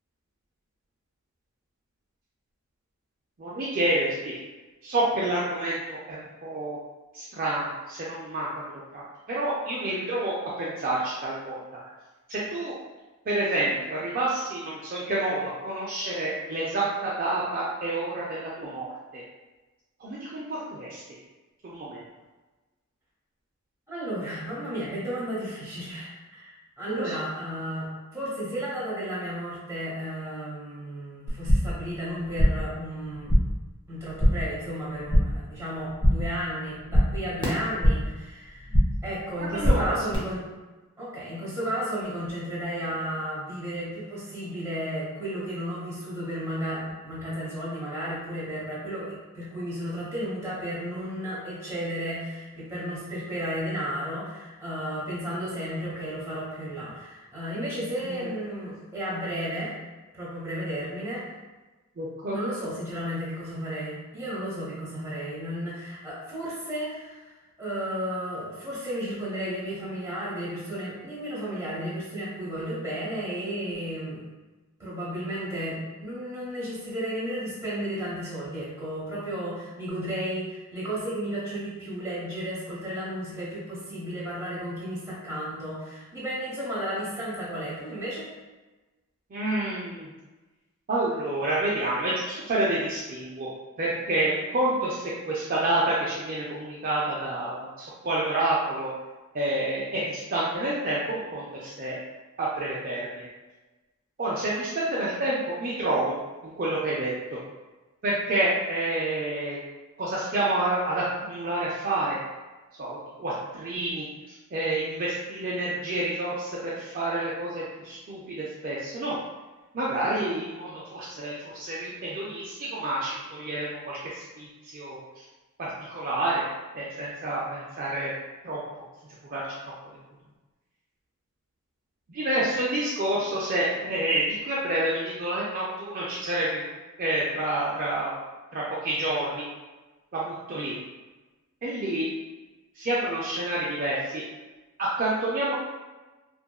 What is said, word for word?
Buon Michele, sì. So che l'argomento è un po' strano, se non macabro, però io mi ritrovo a pensarci talvolta. Se tu, per esempio, arrivassi, non so in che modo, a conoscere l'esatta data e ora della tua morte, come ti comporteresti sul momento? Allora, mamma mia, che domanda difficile. Lo so. Allora, eh, forse se la data della mia morte ehm, fosse stabilita non per un, un tratto breve, insomma, per un, eh, diciamo due anni, da qui a due anni, ecco, in Anche il questo mio caso caso. mi, con- ok, in questo caso mi concentrerei a vivere il più possibile quello che non ho vissuto per maga- mancanza di soldi, magari, oppure per quello per cui mi sono trattenuta per non eccedere e per non sperperare denaro, eh, pensando sempre, ok, lo farò più in là. Eh, invece se Mm, mh, è a breve, proprio breve termine, ecco. non lo so sinceramente che cosa farei. Io non lo so che cosa farei. Non- eh, forse, eh, forse mi circonderei dei miei familiari, delle persone, nemmeno familiari, delle persone a cui voglio bene e mm, probabilmente non, non necessiterei nemmeno di spendere tanti soldi, ecco, proprio mi godrei le cose che mi piacciono di più, leggere, ascoltare la musica il più possibile, parlare con chi mi sta accanto. Dipende insomma dalla distanza qual è. Tu invece? Mm. Allora, vediamo, è giusto fare dei distinguo, perché un conto è se questa data che ci viene comunicata da non so quale oracolo eh, è distante nel tempo, un conto è se a breve termine. Ora, se è distante nel tempo, mi trovo in quello che hai detto, perché eh, cosa stiamo a- ad accumulare a fare? So, i quattrini, eh, investire energie e risorse per fare le cose più stupide spesso, no? Magari in modo forse, forse ri- egoistico, ma ci toglieremo qualche sfizio particolare e senza pensare troppo, senza curarci troppo del futuro. Diverso il discorso se eh, di qui a breve mi dicono eh no, tu non ci sarai più, eh, tra, tra- tra pochi giorni, la butto lì. E lì si aprono scenari diversi. Accantoniamo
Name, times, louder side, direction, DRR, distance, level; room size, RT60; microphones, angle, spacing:
voice 1, 3.4-4.4 4.8-6.8 7.1-8.5 8.9-9.0 9.3-11.6 12.3-12.7 13.3-19.2 20.0-21.0 21.6-22.0 26.9-27.0 39.4-39.8 58.0-58.2 62.0-62.4 89.3-90.1 90.9-93.5 93.8-97.6 98.0-98.9 99.3-102.0 102.4-103.3 104.2-106.1 106.4-107.4 108.0-109.6 110.0-112.2 112.8-114.1 114.5-119.2 119.7-124.5 124.7-125.0 125.6-126.4 126.7-128.1 128.4-128.6 129.3-129.4 132.1-136.7 137.0-138.1 138.5-139.4 140.1-140.7 141.6-142.1 142.8-144.2 144.8-145.5, right 1 dB, 40° right, -7 dB, 0.4 m, -28 dB
voice 2, 23.9-33.4 33.9-38.7 39.0-40.5 41.0-59.8 60.1-61.3 62.3-67.2 67.6-74.2 74.8-88.3, equal, 15° right, -9 dB, 0.9 m, -33 dB
sound 1, 31.3-31.8 32.1-32.7 33.0-33.6 33.9-34.5 34.8-35.5 35.8-36.4 36.6-38.2 38.4-39.1 39.3-40.1, equal, 20° left, 0.5 m, -23 dB
2.7 x 2.5 x 2.2 m, 1.2 s
head